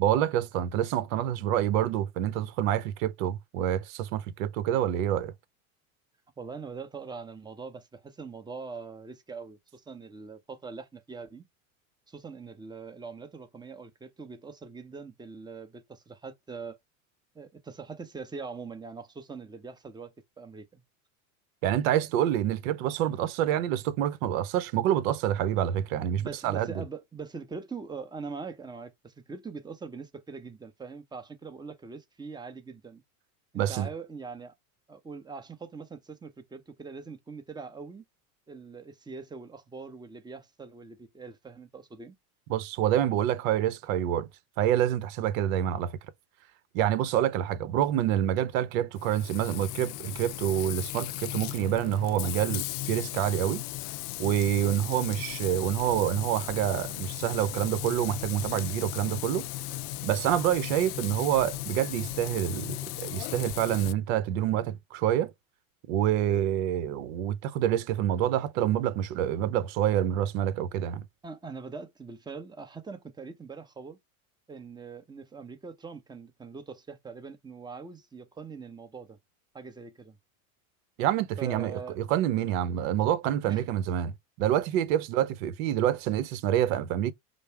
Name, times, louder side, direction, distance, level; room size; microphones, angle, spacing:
voice 1, 0.0-5.3 21.6-26.8 33.5-33.9 42.5-44.3 44.6-45.9 46.7-53.6 54.2-59.5 60.0-65.3 65.9-71.0 81.0-84.1 84.4-87.1, right 11 dB, 70° right, 0.7 m, -27 dB
voice 2, 6.4-11.5 12.1-16.8 17.3-20.8 26.1-33.0 33.5-34.5 34.9-38.0 38.5-42.1 71.2-74.0 74.5-79.2 79.5-80.2 81.4-82.0 83.5-83.6, right 4 dB, 10° right, 0.8 m, -42 dB
Frying (food), 49.0-63.9, left 15 dB, 80° left, 0.5 m, -37 dB
5.2 x 2.0 x 4.6 m
supercardioid pair, 105°, 43 cm